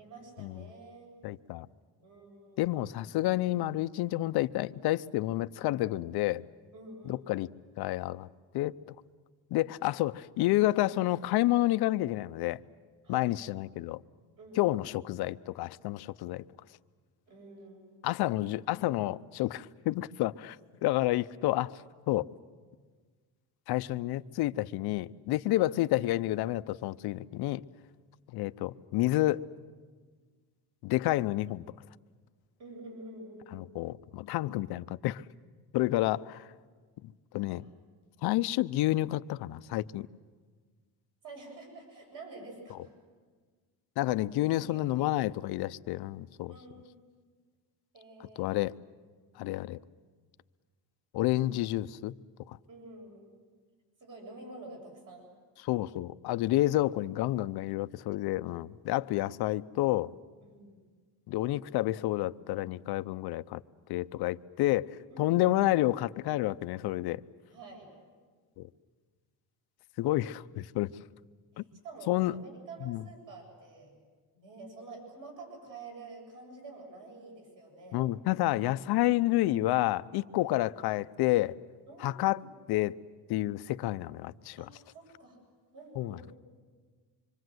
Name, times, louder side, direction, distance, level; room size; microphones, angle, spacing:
voice 1, 0.0-1.2 2.0-2.8 6.7-7.5 13.0-13.4 14.4-14.8 17.3-18.0 25.5-25.7 32.6-33.6 37.5-37.7 41.2-42.9 44.6-45.3 46.5-47.0 47.9-48.6 52.7-53.3 54.0-55.2 60.4-60.9 65.1-65.6 67.5-67.9 71.5-73.9 74.3-78.1 80.4-80.6 81.9-82.6 84.6-85.4 85.7-86.4, right 2 dB, 50° right, 7.8 m, -49 dB
voice 2, 1.2-1.7 2.6-6.4 7.1-7.5 7.8-8.3 8.5-8.7 9.5-12.6 13.1-14.0 14.6-16.4 18.0-20.6 20.8-21.8 22.1-22.2 23.7-27.6 28.3-29.4 30.8-31.7 33.5-35.2 35.7-36.4 37.3-37.6 38.2-40.1 44.0-46.5 48.4-48.7 49.4-49.8 51.1-52.1 52.5-52.6 55.6-60.1 61.3-63.6 63.9-67.2 68.6-68.7 70.0-70.9 71.6-71.7 72.1-72.3 72.8-73.0 77.9-81.6 82.0-82.4 82.7-83.0 83.3-84.6 86.0-86.2, left 16 dB, 70° left, 0.7 m, -29 dB
26.0 x 25.0 x 7.9 m
cardioid pair, 150°, 40 cm